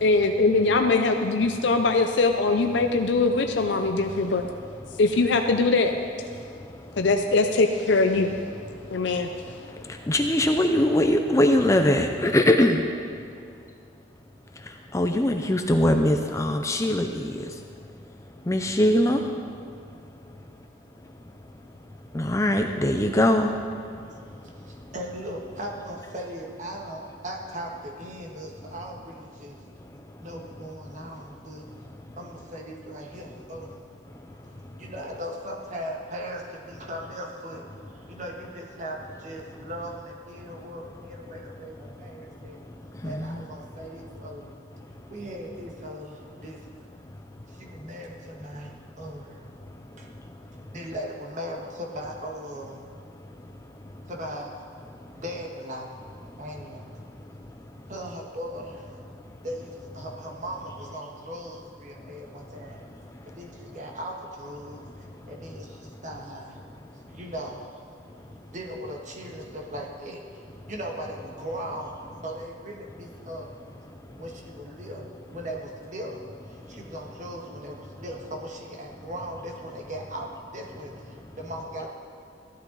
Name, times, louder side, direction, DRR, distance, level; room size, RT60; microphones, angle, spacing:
voice 1, 0.0-4.4 5.0-6.0 7.0-8.3 8.9-9.3, left 3 dB, 80° left, 5 dB, 0.6 m, -22 dB
voice 2, 10.1-12.8 14.9-17.1 18.5-19.2 22.1-23.5 43.3-43.4, left 1 dB, 15° left, 5 dB, 0.5 m, -21 dB
voice 3, 24.6-29.6 30.2-31.7 32.2-33.9 34.8-42.6 43.0-44.6 45.1-46.7 47.5-49.6 50.0-50.1 50.7-52.8 54.1-54.6 55.1-55.9 56.4-56.9 57.9-58.9 59.4-62.8 63.3-66.6 67.1-67.7 68.1-73.5 74.2-81.9, equal, 40° right, -1 dB, 1.5 m, -38 dB
15.0 x 11.5 x 4.0 m, 2.4 s
head